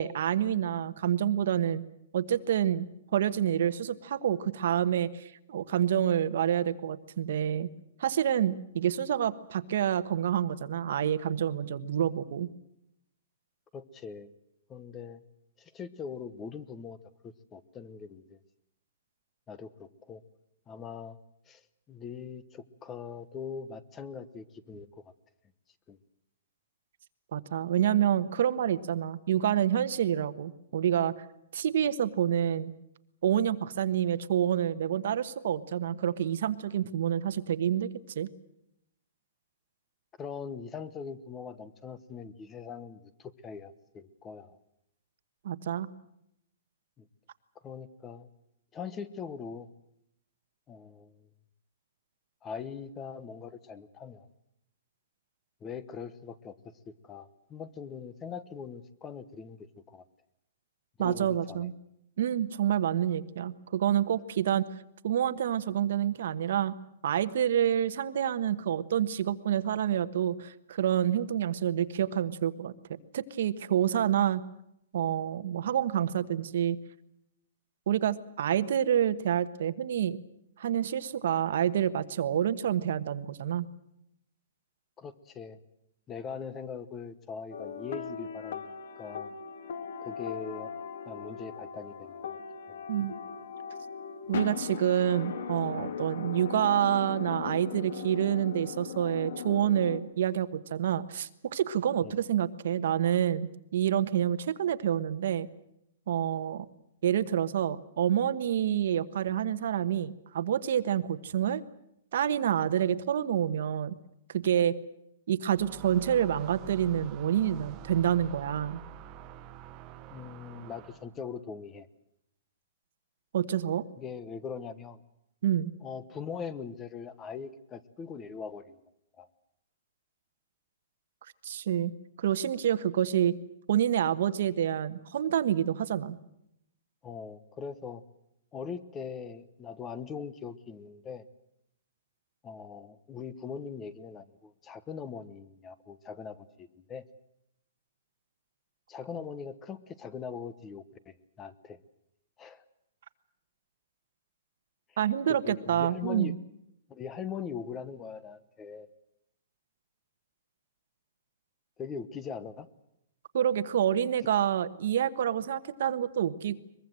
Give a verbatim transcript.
안위나 감정보다는 어쨌든 버려진 일을 수습하고 그 다음에 어, 감정을 말해야 될 것 같은데 사실은 이게 순서가 바뀌어야 건강한 거잖아. 아이의 감정을 먼저 물어보고. 그렇지. 그런데 실질적으로 모든 부모가 다 그럴 수가 없다는 게 문제지. 나도 그렇고 아마 네 조카도 마찬가지의 기분일 것 같아. 지금. 맞아. 왜냐면 그런 말이 있잖아. 육아는 현실이라고. 우리가 티비에서 보는 오은영 박사님의 조언을 매번 따를 수가 없잖아. 그렇게 이상적인 부모는 사실 되게 힘들겠지. 그런 이상적인 부모가 넘쳐났으면 이 세상은 유토피아였을 거야. 맞아. 음, 그러니까 현실적으로 어, 아이가 뭔가를 잘못하면 왜 그럴 수밖에 없었을까? 한 번 정도는 생각해보는 습관을 들이는 게 좋을 것 같아. 맞아, 물어보기 맞아. 전에. 음, 정말 맞는 얘기야. 그거는 꼭 비단 부모한테만 적용되는 게 아니라 아이들을 상대하는 그 어떤 직업군의 사람이라도 그런 행동 양식을 늘 기억하면 좋을 것 같아. 특히 교사나 어, 뭐 학원 강사든지 우리가 아이들을 대할 때 흔히 하는 실수가 아이들을 마치 어른처럼 대한다는 거잖아. 그렇지. 내가 하는 생각을 저 아이가 이해해 주길 바라니까 그게 그냥 문제의 발단이 되는 것 같기도 해. 음. 우리가 지금 어, 어떤 육아나 아이들을 기르는 데 있어서의 조언을 이야기하고 있잖아. 혹시 그건 어떻게 음, 생각해? 나는 이런 개념을 최근에 배웠는데, 어, 예를 들어서 어머니의 역할을 하는 사람이 아버지에 대한 고충을 딸이나 아들에게 털어놓으면 그게 이 가족 전체를 망가뜨리는 원인이 된다는 거야. 음, 나도 전적으로 동의해. 어째서? 그게 왜 그러냐면 음, 어, 부모의 문제를 아이에게까지 끌고 내려와 버리는 거니까. 그치. 그리고 심지어 그것이 본인의 아버지에 대한 험담이기도 하잖아. 어, 그래서 어릴 때 나도 안 좋은 기억이 있는데 어, 우리 부모님 얘기는 아니고 작은 어머니하고 작은 아버지 얘기인데 작은 어머니가 그렇게 작은 아버지 욕을 해 나한테. 아, 그리고 우리 힘들었겠다. 할머니 음. 우리 할머니 욕을 하는 거야 나한테. 되게 웃기지 않아? 그러게 그 어린애가 이해할 거라고 생각했다는 것도 웃기고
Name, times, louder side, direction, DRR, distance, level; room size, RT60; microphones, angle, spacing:
voice 1, 0.0-1.8 2.1-2.8 3.1-7.7 8.0-12.5 27.3-31.1 31.5-32.7 33.2-38.3 45.4-45.9 61.0-61.7 62.2-64.6 65.0-66.7 67.0-72.7 73.1-74.4 74.9-76.8 77.9-80.2 80.6-83.7 92.9-93.1 94.3-105.5 106.1-106.6 107.0-111.6 112.1-113.9 114.3-114.8 115.3-118.8 123.3-123.8 125.4-125.7 131.4-131.9 132.2-133.4 133.7-136.2 155.0-156.3 163.3-166.6, right 10 dB, 60° right, 13 dB, 1.3 m, -28 dB
voice 2, 13.7-14.3 14.7-15.2 15.6-17.0 17.2-18.4 19.5-20.2 20.7-21.2 21.5-21.6 21.9-25.1 25.9-26.0 40.2-44.6 47.0-47.1 47.6-48.3 48.7-49.7 50.7-51.2 52.4-54.3 55.6-56.5 56.9-60.1 61.0-61.7 85.0-85.6 86.1-89.3 90.0-90.7 91.0-92.4 92.7-92.8 102.0-102.2 120.1-121.9 124.0-125.0 125.8-128.8 129.2-129.3 137.0-138.0 138.5-141.2 142.4-147.0 148.9-151.8 152.4-152.6 155.3-156.3 156.9-158.9 161.8-162.7, left 6 dB, 15° left, 16 dB, 1.1 m, -41 dB
sound 1, 87.5-100.0, left 7 dB, 60° left, 2.0 m, -39 dB
sound 2, 115.5-121.2, right 12 dB, 25° right, 0.9 m, -47 dB
23.0 x 22.0 x 7.7 m, 0.78 s
hypercardioid pair, 165°, 0 cm